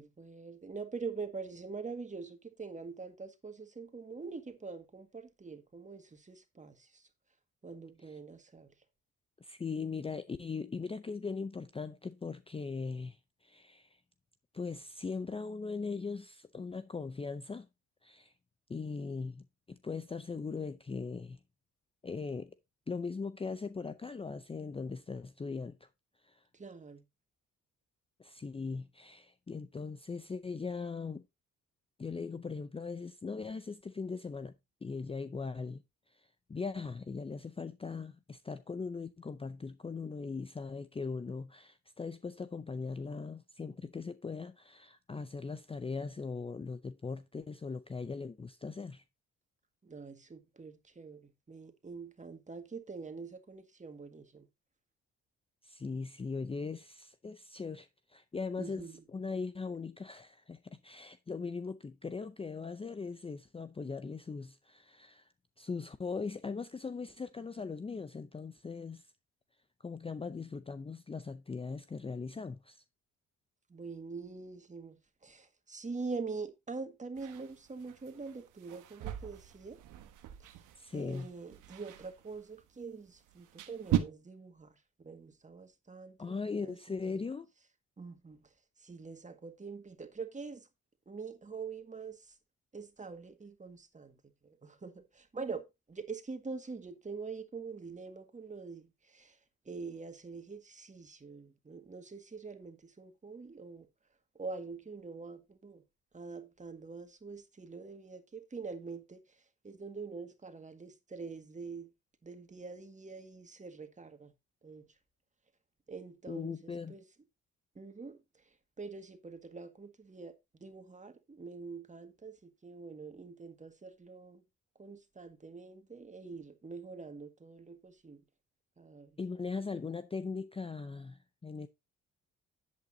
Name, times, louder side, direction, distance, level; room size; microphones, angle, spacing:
voice 1, 0.0-7.0 7.6-8.7 26.5-27.0 49.8-54.5 58.6-59.0 73.7-79.8 80.9-86.3 86.6-86.8 87.1-87.2 88.0-88.5 88.8-90.7 91.1-92.3 92.7-94.1 94.4-99.4 99.7-103.9 104.4-105.8 106.1-109.2 109.6-111.9 112.2-114.3 114.6-114.9 115.9-117.0 117.8-118.2 118.8-120.3 120.6-124.4 124.8-128.2 128.8-129.2, right 4 dB, 25° right, 1.9 m, -45 dB
voice 2, 9.4-14.0 14.5-17.7 18.0-18.3 18.7-21.4 22.0-22.5 22.9-25.9 26.2-26.4 28.2-31.2 32.0-34.6 34.8-35.8 36.1-49.0 55.6-69.1 69.8-72.8 80.8-81.3 86.2-87.5 116.3-117.0 129.2-131.7, left 4 dB, 20° left, 0.5 m, -40 dB
sound 1, 77.2-84.0, right 13 dB, 90° right, 1.3 m, -39 dB
11.0 x 8.3 x 2.7 m
cardioid pair, 90°, 30 cm